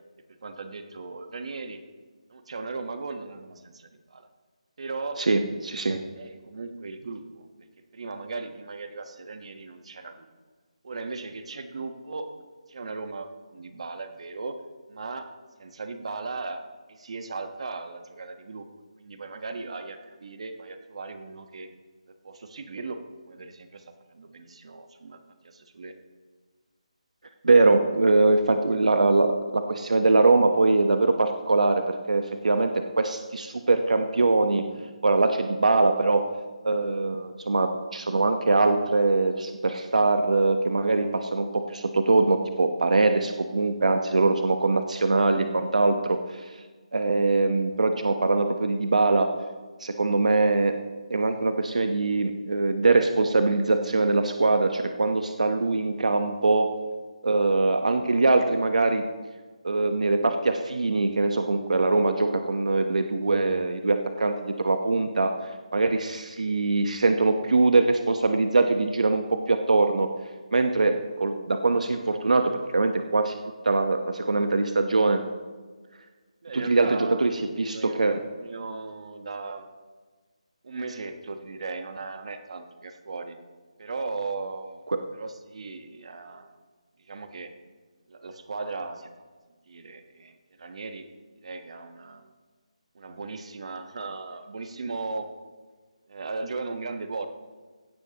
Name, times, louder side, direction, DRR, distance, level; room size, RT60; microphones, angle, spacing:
voice 1, 0.4-1.8 2.3-4.3 4.8-5.3 6.1-7.5 7.9-10.3 10.8-12.3 12.7-14.6 14.9-15.3 15.6-18.7 19.0-21.7 22.2-23.0 23.3-25.9 76.4-77.3 77.6-78.0 78.3-79.7 80.6-83.4 83.8-86.5 87.0-87.5 88.1-89.1 89.7-91.1 91.4-92.3 92.9-95.3 96.1-97.3, right 3 dB, 55° right, 7 dB, 1.2 m, -37 dB
voice 2, 5.3-6.0 27.4-31.8 32.1-32.7 33.0-34.6 35.0-36.2 36.6-46.2 46.9-49.3 49.8-50.7 51.1-56.7 57.2-59.0 59.6-65.3 65.7-70.1 70.5-73.3 73.6-75.2 76.7-77.3 77.6-78.2, right 3 dB, 80° right, 6 dB, 1.0 m, -22 dB
17.0 x 12.0 x 2.9 m, 1.4 s
figure-of-eight pair, 165°, 4 cm